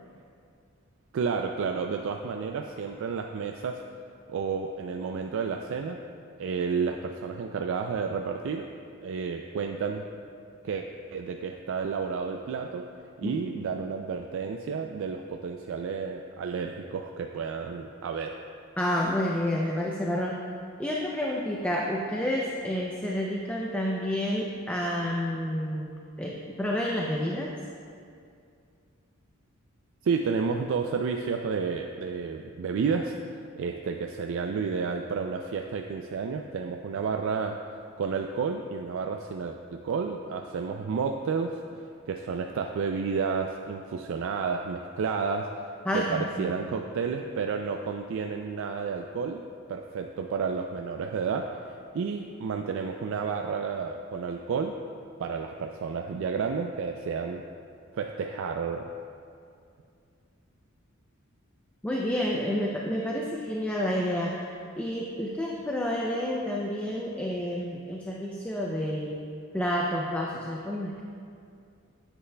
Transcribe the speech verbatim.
Claro, claro. De todas maneras, siempre en las mesas o en el momento de la cena, eh, las personas encargadas de repartir eh, cuentan que, de qué está elaborado el plato y dan una advertencia de los potenciales alérgicos que puedan haber. Ah, muy bien, me parece bárbaro. Y otra preguntita, ¿ustedes eh, se dedican también a mm, eh, proveer las bebidas? Sí, tenemos dos servicios de, de bebidas, este, que serían lo ideal para una fiesta de quince años. Tenemos una barra con alcohol y una barra sin alcohol. Hacemos mocktails, que son estas bebidas infusionadas, mezcladas, que Ah, parecieran cócteles, pero no contienen nada de alcohol, perfecto para los menores de edad. Y mantenemos una barra con alcohol para las personas ya grandes que desean festejar. muy bien, eh, me, pa- me parece genial la idea. ¿Y ustedes proveen también eh, el servicio de platos, vasos, alcohol?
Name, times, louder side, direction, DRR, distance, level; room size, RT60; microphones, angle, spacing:
voice 1, 1.1-3.8 4.3-6.0 6.4-8.7 9.0-10.0 10.6-10.9 11.1-12.9 13.2-18.4 30.0-33.1 33.6-37.6 38.0-49.4 49.7-54.7 55.2-57.4 57.9-58.9, right 5 dB, 60° right, 3 dB, 0.3 m, -31 dB
voice 2, 18.8-20.4 20.8-25.9 26.2-27.5 45.9-46.5 61.8-64.5 64.8-69.1 69.5-71.0, left 1 dB, 5° left, -3 dB, 0.4 m, -29 dB
9.6 x 8.0 x 2.2 m, 2.4 s
head